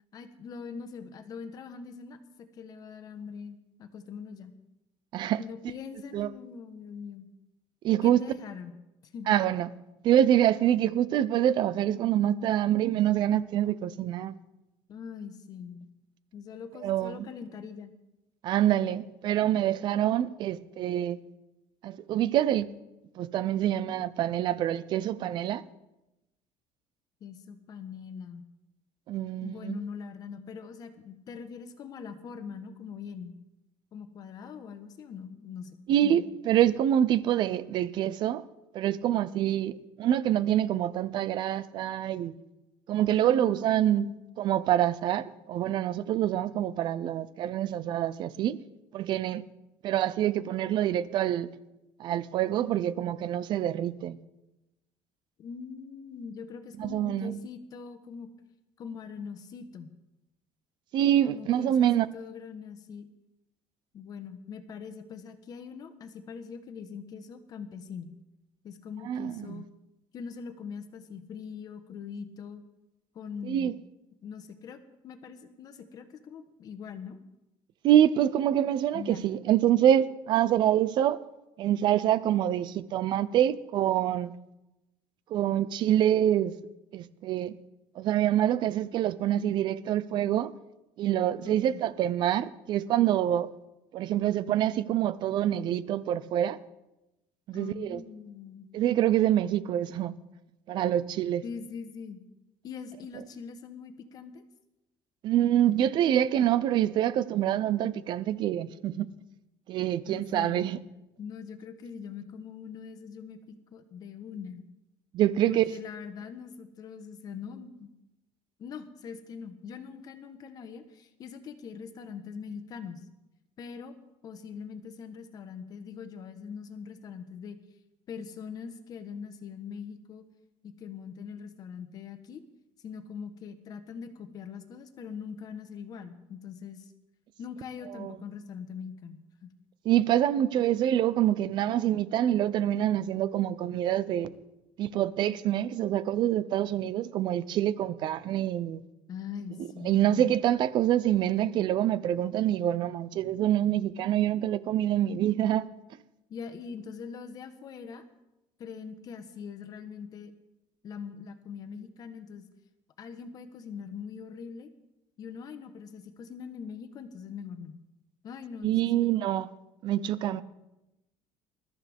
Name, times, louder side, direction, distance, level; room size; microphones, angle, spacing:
voice 1, 0.1-4.5 5.4-7.3 7.9-8.7 9.1-9.3 14.9-15.9 16.3-17.9 27.2-28.4 29.4-33.3 33.9-36.2 43.2-44.1 55.4-58.3 58.8-59.9 61.2-63.1 63.9-68.1 68.6-69.7 70.1-72.6 73.1-73.7 74.2-77.2 78.9-79.2 91.4-91.8 97.5-98.7 101.4-102.2 102.6-104.4 110.1-110.7 111.2-114.6 115.5-117.9 118.6-123.0 123.6-123.9 124.2-127.6 128.1-130.3 130.6-132.4 132.8-136.9 137.4-139.5 149.1-150.3 156.3-158.0 158.6-160.3 160.8-162.4 163.0-164.7 165.2-167.8 168.2-169.1, left 6 dB, 40° left, 1.2 m, -42 dB
voice 2, 7.8-8.3 9.3-9.7 10.0-14.3 16.8-17.3 18.4-21.2 21.8-22.7 23.2-25.6 29.1-29.8 35.9-38.4 38.7-42.3 42.9-44.1 44.4-48.6 48.9-49.4 49.8-51.5 52.0-54.2 56.8-57.4 60.9-62.1 69.1-69.6 73.5-73.7 77.8-81.2 81.6-84.3 85.3-86.6 86.9-87.5 88.0-90.5 91.0-93.5 93.9-96.6 97.5-98.0 98.7-100.1 100.7-101.4 105.2-109.1 109.7-110.8 115.1-115.6 138.0-138.2 139.8-144.3 144.8-148.8 149.8-155.7 168.6-169.5 169.8-170.4, right 11 dB, 45° right, 0.6 m, -26 dB
20.5 x 13.0 x 3.6 m
cardioid pair, 170°, 10 cm